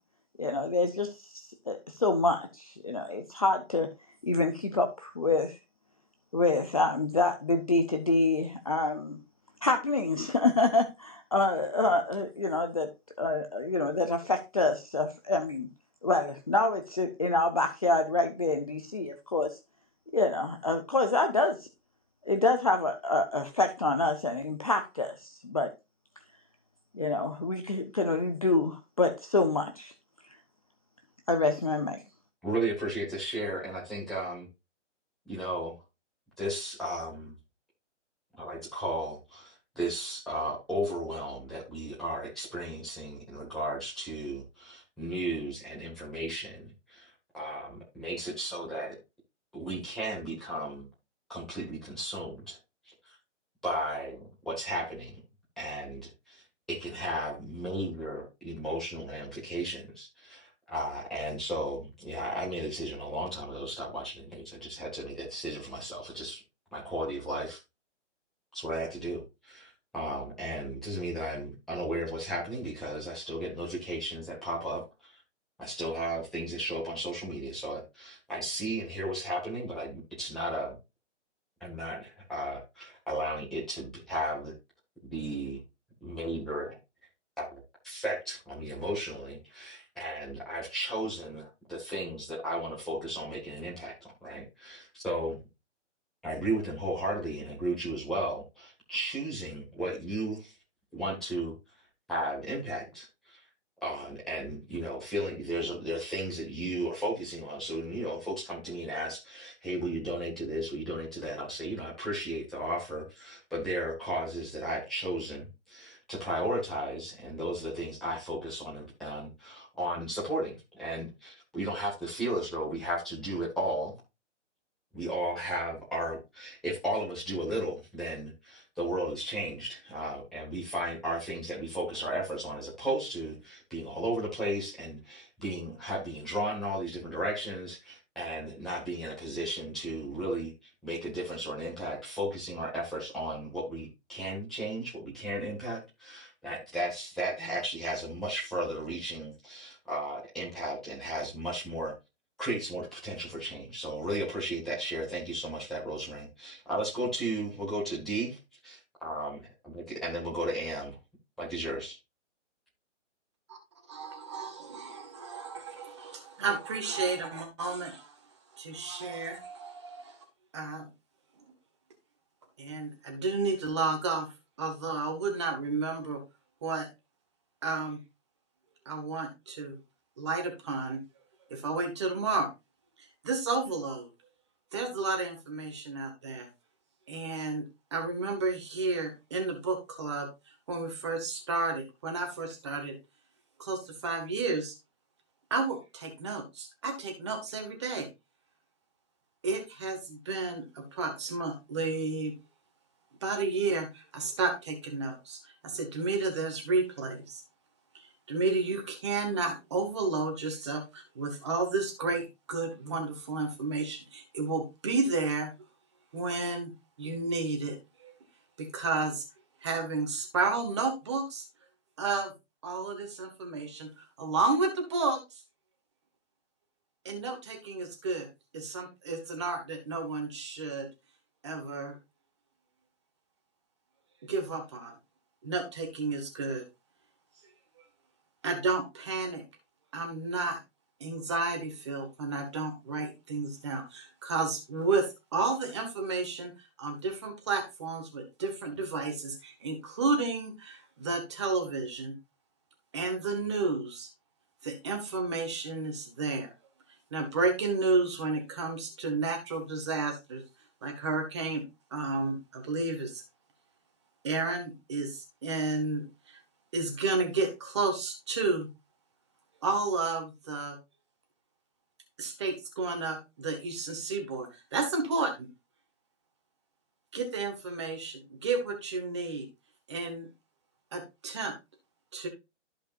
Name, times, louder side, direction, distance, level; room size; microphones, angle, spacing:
voice 1, 0.4-1.4 1.7-3.9 4.2-5.6 6.3-9.2 9.6-12.9 13.2-15.7 16.0-19.6 20.1-21.7 22.3-25.7 26.9-29.9 31.3-32.0, left 3 dB, 30° left, 0.6 m, -27 dB
voice 2, 32.4-34.5 35.3-35.8 36.4-37.3 38.4-47.1 47.3-49.0 49.5-50.9 51.3-52.6 53.6-55.2 55.6-56.4 56.7-66.4 66.7-67.6 68.5-75.1 75.6-80.8 81.6-84.5 85.0-85.6 86.0-86.7 87.4-94.0 94.2-95.4 96.2-100.5 100.9-101.5 102.1-103.4 103.8-123.9 124.9-151.9 152.4-158.4 158.6-161.0 161.5-162.0, right 1 dB, ahead, 1.8 m, -35 dB
voice 3, 163.9-168.2 168.5-170.2 170.5-170.9 172.6-174.3 174.6-176.2 176.6-176.9 177.6-178.0 178.9-179.8 180.2-181.0 181.5-182.5 183.0-184.1 184.7-186.5 187.1-187.6 187.9-190.3 190.7-193.0 193.6-194.8 195.5-198.1 199.4-202.3 203.2-207.4 208.3-215.5 216.1-216.7 217.0-218.1 218.6-219.2 219.6-221.5 222.0-222.3 222.6-225.4 227.1-228.3 228.5-230.9 231.4-232.0 234.2-234.9 235.4-236.6 238.4-239.4 239.9-240.6 241.0-252.2 252.9-254.1 254.6-256.5 257.1-260.4 260.8-261.6 261.9-263.2 264.2-266.4 266.7-268.7 269.6-270.8 272.2-275.5 277.1-279.5 279.9-280.3 280.9-281.5 282.1-282.3, right 3 dB, 25° right, 1.6 m, -32 dB
14.0 x 5.1 x 2.5 m
hypercardioid pair, 175°, 37 cm